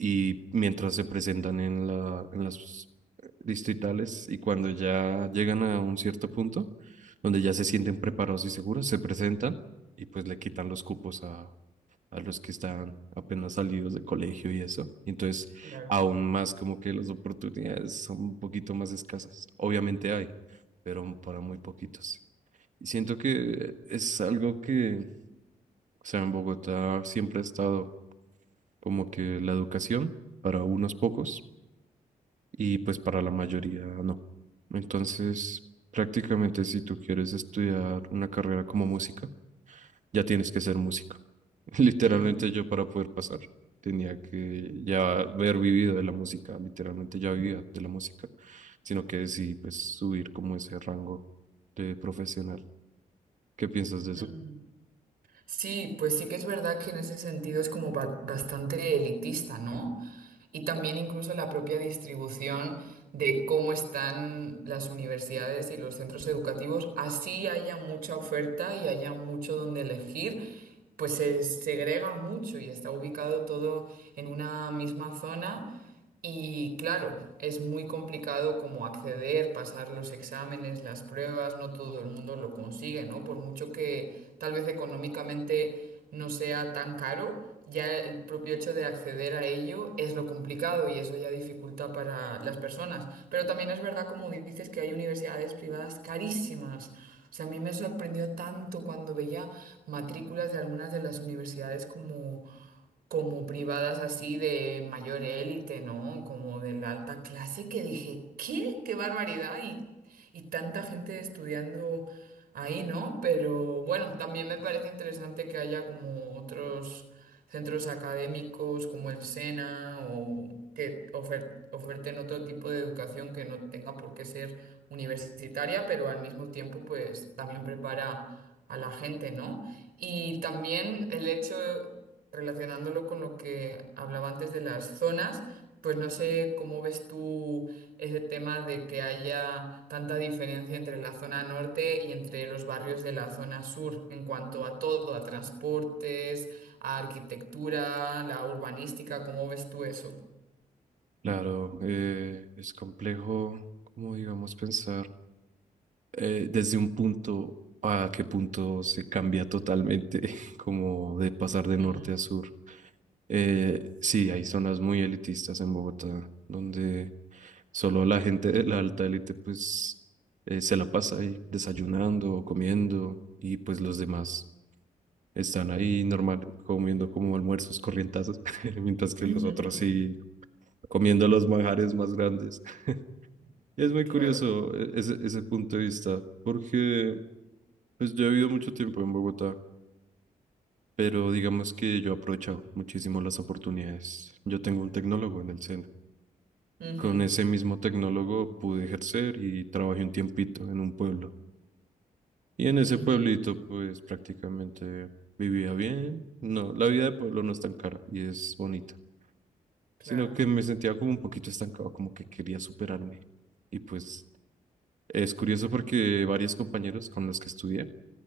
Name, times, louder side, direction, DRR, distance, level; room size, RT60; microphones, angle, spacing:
voice 1, 0.0-2.8 3.4-6.6 7.0-9.5 10.0-11.5 12.1-12.9 13.3-20.3 20.8-22.2 22.8-25.1 26.0-27.9 28.8-30.1 30.4-31.4 32.6-34.2 34.7-35.6 35.9-39.1 39.7-39.9 40.1-41.0 41.7-43.4 43.8-48.1 48.4-51.2 51.8-52.6 53.6-54.3 151.2-153.6 154.0-155.1 156.1-157.5 157.8-162.8 163.3-169.9 170.5-174.4 175.4-180.1 180.9-183.0 183.8-187.2 188.0-189.6 191.0-195.8 197.0-201.3 202.6-205.1 205.4-208.8 210.0-213.2 213.7-214.2 215.1-217.9, right 6 dB, 55° right, 9 dB, 1.6 m, -30 dB
voice 2, 15.6-15.9 42.0-42.3 54.1-54.6 55.5-75.9 76.2-87.4 87.7-102.7 103.1-109.8 110.1-128.4 128.7-131.9 132.3-150.2 161.8-162.1 179.2-179.8 184.1-184.4 196.8-197.2 202.8-203.2 210.1-210.4, right 5 dB, 85° right, 9 dB, 3.9 m, -34 dB
30.0 x 20.5 x 6.0 m, 0.99 s
cardioid pair, 85°, 15 cm